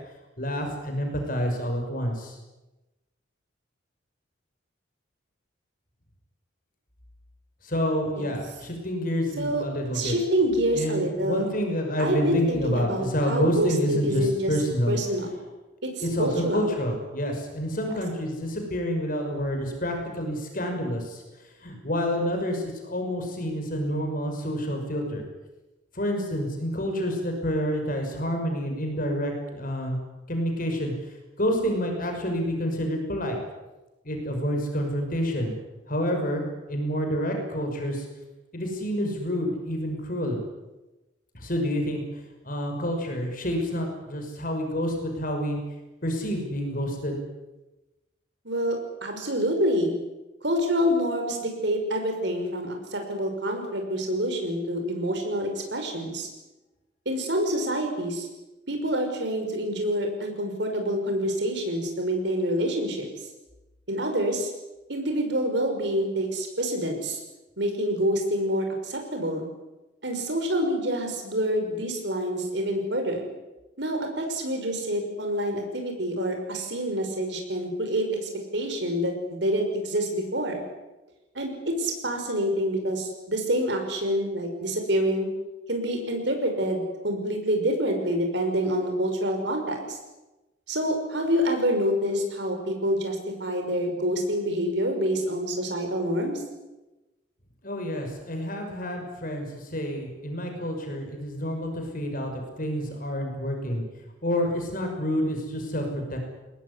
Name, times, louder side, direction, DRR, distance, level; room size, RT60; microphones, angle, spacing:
voice 1, 0.4-2.3 7.6-10.1 10.7-15.0 16.0-21.2 21.6-25.2 25.9-30.0 30.3-30.9 31.4-33.4 34.0-35.5 35.9-38.0 38.5-40.4 41.3-42.0 42.4-45.6 46.0-47.2 97.6-102.3 102.6-103.8 104.2-106.2, equal, 45° left, 3 dB, 5.9 m, -28 dB
voice 2, 9.9-11.5 12.0-14.5 14.9-15.4 15.8-15.9 16.2-16.7 48.4-49.9 50.4-56.3 57.1-58.3 58.7-63.1 63.9-64.5 64.9-67.2 67.6-69.5 70.0-73.3 73.8-80.6 81.3-85.3 85.7-90.0 90.7-96.4, equal, 65° right, 4 dB, 6.0 m, -27 dB
23.0 x 19.0 x 9.8 m, 1.0 s
head